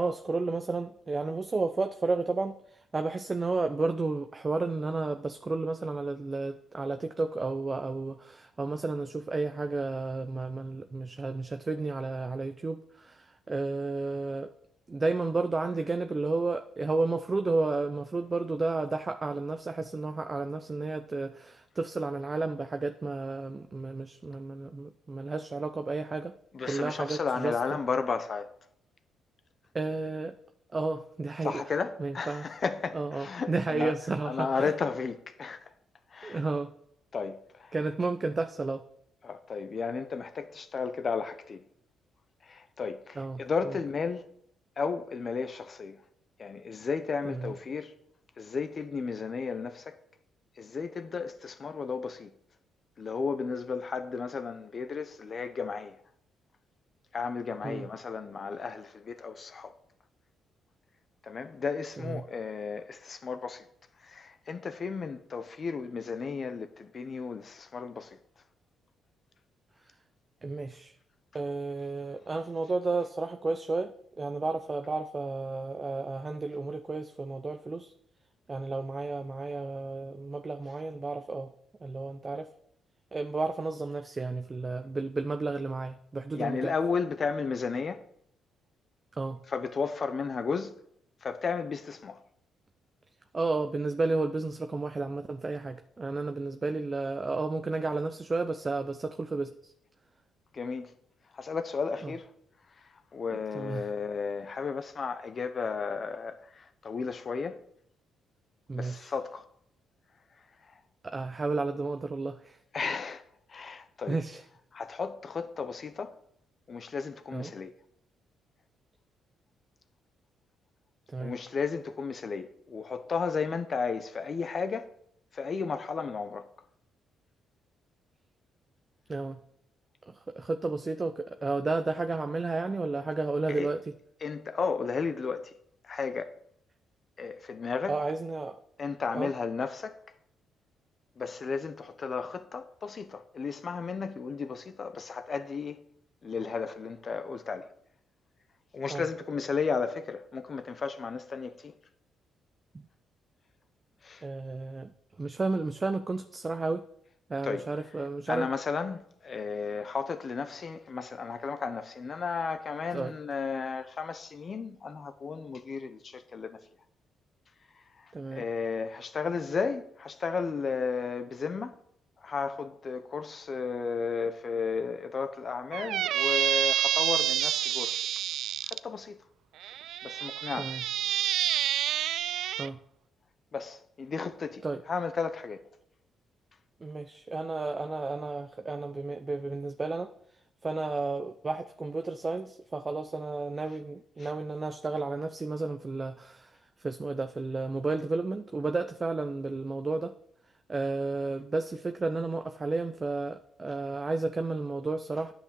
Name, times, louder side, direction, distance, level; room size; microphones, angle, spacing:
voice 1, 0.0-14.5 14.9-26.4 26.7-27.8 29.7-30.4 30.7-31.6 32.0-32.5 32.9-34.7 36.2-36.7 37.7-38.8 43.2-43.7 47.2-47.5 57.6-57.9 62.0-62.2 70.4-70.9 71.3-77.9 78.5-81.5 81.8-82.5 83.1-86.7 89.2-89.4 93.3-99.7 102.0-102.1 103.5-103.9 108.7-109.1 111.0-112.6 114.1-114.4 117.3-117.5 121.1-121.4 129.1-129.4 130.1-133.8 137.9-138.6 139.1-139.3 148.9-149.0 154.2-154.9 155.2-156.9 157.3-158.5 162.9-163.1 168.1-168.4 180.5-180.8 182.6-182.8 184.6-184.8 186.8-190.1 190.6-200.1 200.7-205.3, right 3 dB, 30° right, 0.6 m, -32 dB
voice 2, 26.5-28.5 31.4-33.9 34.3-35.6 36.1-36.4 37.1-37.7 39.2-41.6 42.4-44.2 44.8-46.0 46.4-47.9 48.4-50.0 50.6-52.3 53.0-56.0 57.1-59.7 61.2-63.7 64.0-68.2 86.3-88.0 89.5-90.7 91.2-92.2 100.5-100.9 101.3-102.3 102.8-107.6 108.7-109.4 110.7-110.8 112.7-113.2 113.5-114.2 114.7-116.1 116.7-117.7 121.2-124.9 125.3-126.5 133.5-133.7 134.2-135.5 135.8-136.3 137.2-138.0 138.8-140.0 141.2-145.8 146.2-147.7 148.7-151.7 154.0-154.2 157.4-157.7 158.3-166.6 168.0-171.7 172.2-178.1 178.7-179.2 180.0-180.7 183.5-185.6 194.2-194.3, left 5 dB, 45° left, 0.9 m, -34 dB
Squeak, 175.7-178.8 179.6-182.7, right 11 dB, 80° right, 0.3 m, -28 dB
9.8 x 6.0 x 6.8 m
cardioid pair, 90°, 0 cm